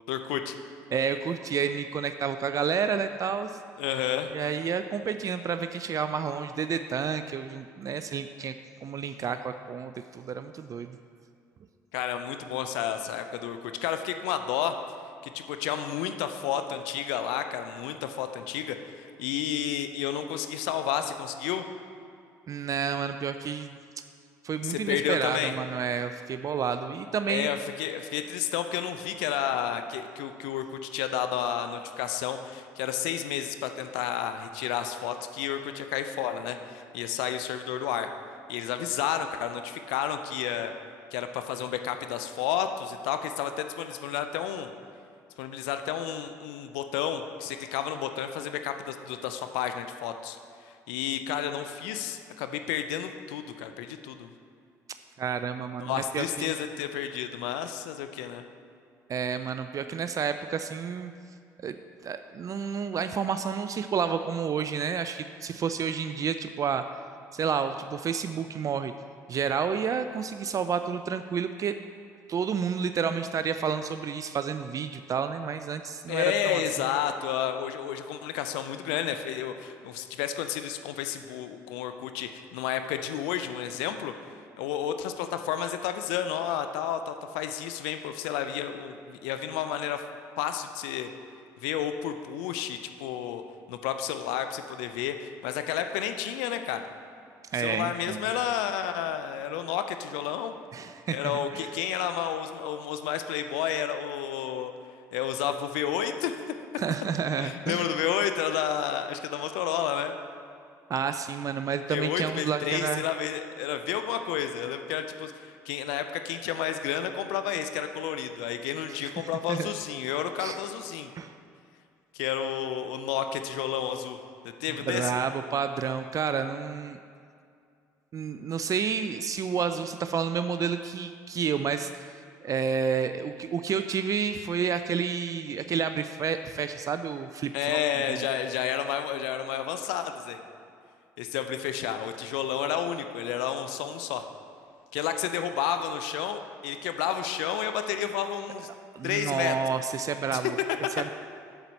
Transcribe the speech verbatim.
Do Orkut. É, eu curtia e me conectava com a galera, né, e tal. Uhum. E aí ia competindo pra ver quem chegava mais longe. D D Tank, eu, né, assim, tinha como linkar com a conta e tudo, era muito doido. Cara, muito bom essa, essa época do Orkut. Cara, eu fiquei com uma dó, que tipo, eu tinha muita foto antiga lá, cara, muita foto antiga, e, e eu não consegui salvar. Você conseguiu? Não, mano, pior que foi muito Você inesperado, mano, é, eu fiquei bolado. E também... É, eu fiquei, eu fiquei tristão, porque eu não vi que, era, que, que, que o Orkut tinha dado a notificação, que era seis meses pra tentar retirar as fotos, que o Orkut ia cair fora, né? Ia sair o servidor do ar. E eles avisaram, cara, notificaram que ia... que era para fazer um backup das fotos e tal, que eles estavam até disponibilizando até um, disponibilizaram até um, um botão, que você clicava no botão e fazia backup da, da sua página de fotos. E, cara, eu não fiz, acabei perdendo tudo, cara, perdi tudo. Caramba, mano. Nossa, tristeza assim... de ter perdido, mas fazer o que, né? É, mano, pior que nessa época, assim, não, não, a informação não circulava como hoje, né? Acho que se fosse hoje em dia, tipo, a, sei lá, tipo, o Facebook morre. Geral ia conseguir salvar tudo tranquilo, porque todo mundo literalmente estaria falando sobre isso, fazendo vídeo e tal, né? Mas antes não era tão assim. É, exato. Hoje, hoje a comunicação é muito grande, né? Eu, se tivesse acontecido isso com o Facebook, com o Orkut, numa época de hoje, um exemplo, outras plataformas iam estar avisando, ó, oh, tal, tal, tal, faz isso, vem, sei lá, ia, ia vir uma maneira fácil de você ver, ou por push, tipo, no próprio celular, pra você poder ver. Mas naquela época nem tinha, né, cara? O celular é, mesmo era, era o Nokia tijolão, era o, quem era os, os mais playboy era o, eu usava o V oito, lembra do V oito? Era da, acho que é da Motorola, né? Ah, sim, mano, mas também V oito, tinha uns lá que era... era V alguma coisa, eu lembro que era tipo, quem, na época quem tinha mais grana comprava esse, que era colorido, aí quem não tinha comprava o azulzinho, eu era o cara do azulzinho, que era o, o Nokia tijolão azul. Você teve desse? Brabo, padrão, cara, não... Não sei se o azul você tá falando do mesmo modelo que, que eu, mas é, o, que, o que eu tive foi aquele, aquele abre e fecha, sabe? O flip flop. É, já, já, era mais, já era mais avançado, Zé. Esse abre e fechar. O tijolão era único, ele era um só, um só. Aquele lá que você derrubava no chão, ele quebrava o chão e a bateria voava uns três metros. Nossa, esse é brabo. Esse é...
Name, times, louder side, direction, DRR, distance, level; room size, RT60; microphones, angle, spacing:
voice 1, 0.1-0.5 3.8-4.3 11.9-14.7 15.3-21.6 24.6-25.5 27.3-38.1 38.5-40.7 41.1-44.7 45.4-50.4 50.7-54.3 55.8-58.4 76.1-84.1 84.6-90.0 90.4-91.1 91.6-93.4 93.7-96.8 97.5-100.5 101.1-104.7 105.1-106.5 107.4-110.1 111.9-121.1 122.1-124.2 124.4-125.2 137.5-140.4 141.2-144.2 144.9-148.7 149.0-149.5 150.3-150.4, left 10 dB, 70° left, 9 dB, 0.4 m, -31 dB
voice 2, 0.9-3.5 4.3-8.5 8.8-11.0 22.5-23.8 24.4-27.5 55.2-56.5 59.1-61.1 61.6-61.8 62.0-66.8 67.3-68.9 69.3-71.8 72.3-76.6 97.5-98.2 100.7-101.7 106.8-107.9 110.9-113.0 119.0-119.7 120.4-120.6 121.2-121.4 124.9-127.0 128.1-132.1 132.4-137.8 138.1-138.2 148.9-150.6 151.0-151.1, right 6 dB, 40° right, 10 dB, 0.4 m, -30 dB
8.0 x 7.8 x 4.1 m, 2.3 s
hypercardioid pair, 50°, 9 cm